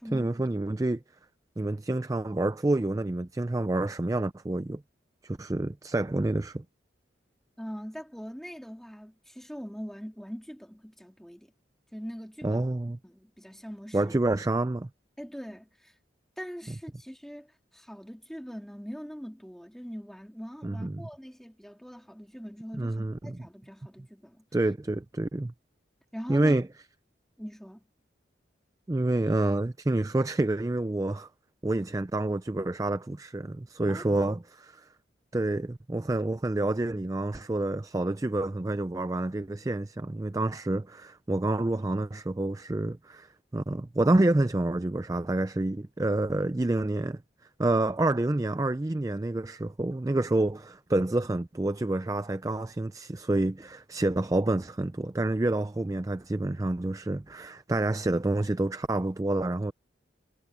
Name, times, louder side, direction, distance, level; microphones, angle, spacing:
voice 1, 0.1-1.0 1.6-4.8 5.2-6.6 12.4-13.0 13.9-14.9 20.6-21.0 22.8-23.4 24.5-25.5 26.3-26.6 28.9-31.3 31.6-34.9 35.3-47.2 47.6-59.7, right 2 dB, 20° right, 0.4 m, -28 dB
voice 2, 7.6-11.5 11.9-12.6 13.0-14.1 15.2-15.9 16.4-24.4 26.1-26.6 27.4-27.9 33.9-34.1, equal, ahead, 3.3 m, -42 dB
head